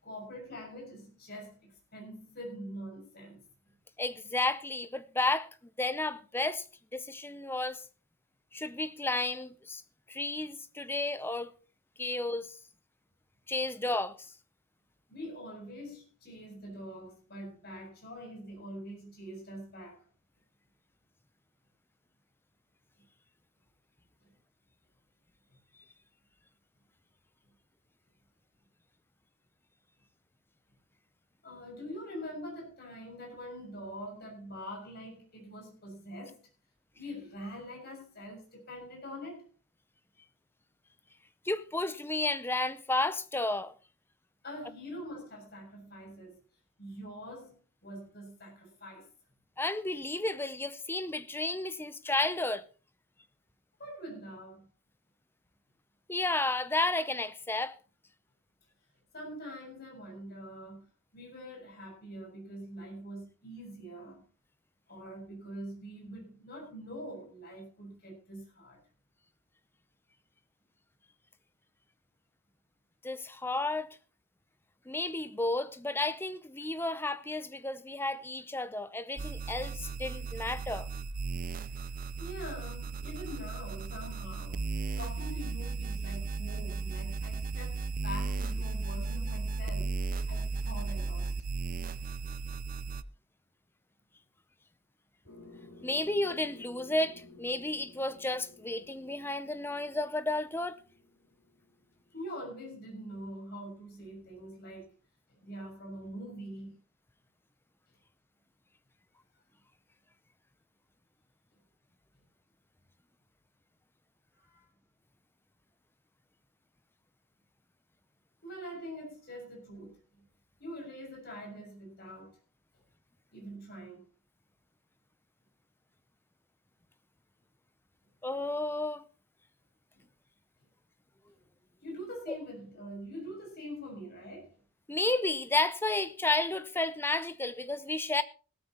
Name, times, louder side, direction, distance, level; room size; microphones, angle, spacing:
voice 1, 0.0-3.4 15.1-20.0 23.0-23.1 24.2-24.3 31.4-36.4 36.9-39.5 44.4-46.4 46.8-47.5 47.8-49.1 53.8-54.6 59.1-60.8 61.1-64.2 64.9-68.8 82.2-84.6 84.9-89.9 90.3-91.3 102.1-104.9 105.3-106.8 114.4-114.6 118.4-120.2 120.6-122.4 123.3-124.0 129.9-130.0 131.8-134.5, equal, 50° left, 6.7 m, -44 dB
voice 2, 4.0-5.5 5.8-6.6 6.9-7.8 8.5-9.8 10.1-11.5 12.0-12.6 13.5-14.3 41.5-43.7 49.6-52.6 56.1-57.8 73.0-73.9 74.9-80.9 95.8-100.8 128.2-129.0 132.3-132.4 134.9-138.2, left 2 dB, 10° left, 0.6 m, -32 dB
sound 1, 79.2-93.0, right 4 dB, 40° right, 0.5 m, -35 dB
sound 2, 95.2-102.4, left 2 dB, 80° left, 4.5 m, -55 dB
17.0 x 13.5 x 3.0 m
head